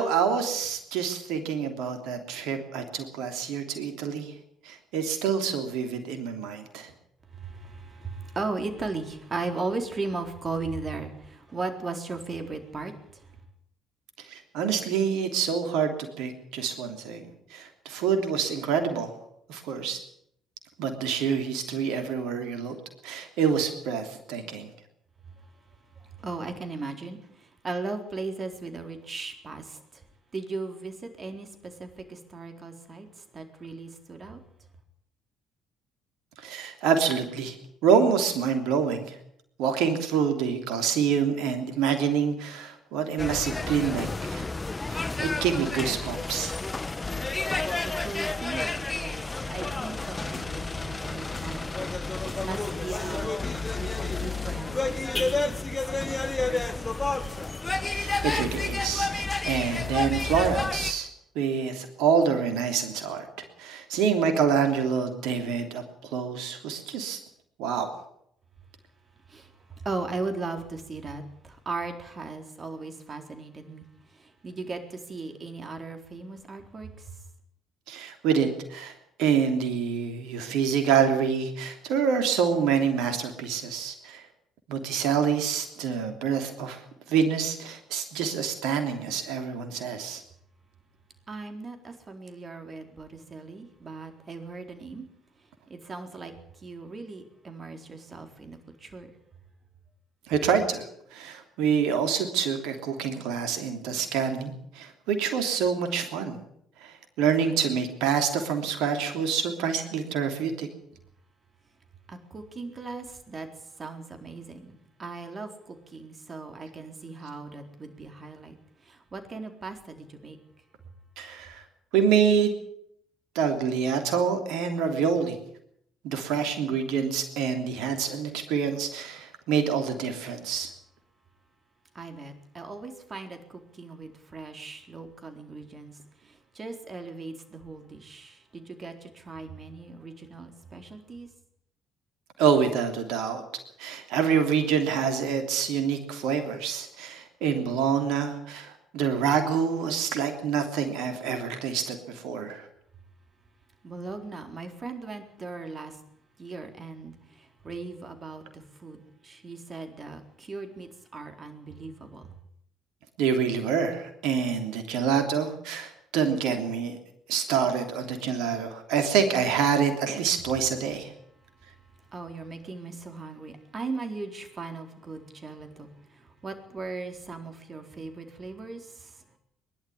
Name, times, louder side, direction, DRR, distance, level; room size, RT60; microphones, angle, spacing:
voice 1, 0.0-4.3 4.6-6.9 14.3-19.1 19.5-20.0 20.8-22.8 23.0-24.7 36.4-37.5 37.8-39.2 39.6-44.5 44.9-46.5 57.9-61.1 61.3-65.8 66.1-67.2 67.6-67.9 77.9-78.9 79.2-84.2 84.7-86.8 87.1-90.2 100.3-106.4 106.8-110.7 121.2-121.6 121.9-122.5 123.3-125.4 126.0-130.7 142.4-143.4 143.8-152.7 163.2-167.0 167.3-171.1, right 7 dB, 70° right, 6 dB, 3.1 m, -27 dB
voice 2, 7.3-13.4 26.0-30.0 30.3-34.4 47.8-49.2 49.5-51.7 52.0-57.0 69.3-77.2 91.3-95.1 95.7-99.1 112.1-113.5 113.8-118.6 118.8-120.4 131.9-141.3 153.8-156.0 156.4-162.3 172.1-179.2, right 3 dB, 35° right, 6 dB, 4.1 m, -38 dB
sound 1, 43.2-60.9, left 3 dB, 25° left, 1.6 m, -30 dB
22.0 x 12.0 x 9.8 m, 0.72 s
hypercardioid pair, 50°, 0 cm